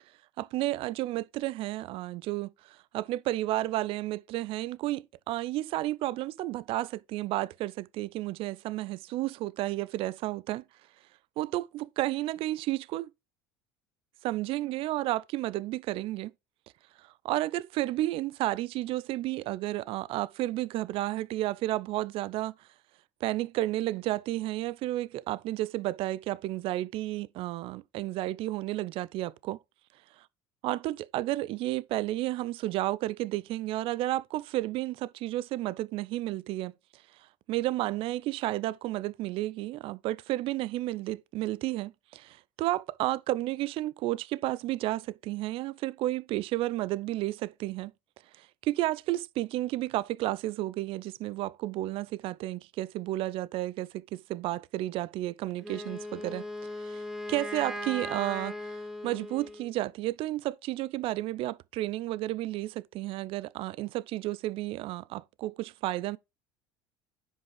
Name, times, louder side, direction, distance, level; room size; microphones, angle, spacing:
voice 1, 0.4-10.6 11.4-13.1 14.2-16.3 17.0-22.5 23.2-29.6 30.6-37.0 37.5-47.9 48.4-56.5 56.8-57.0 57.3-58.7 59.0-66.2, right 16 dB, 50° right, 0.4 m, -32 dB
Wind instrument woodwind instrument, 55.6-59.7, left 1 dB, 5° right, 2.4 m, -38 dB
10.0 x 5.3 x 3.2 m
hypercardioid pair, 70°, 12 cm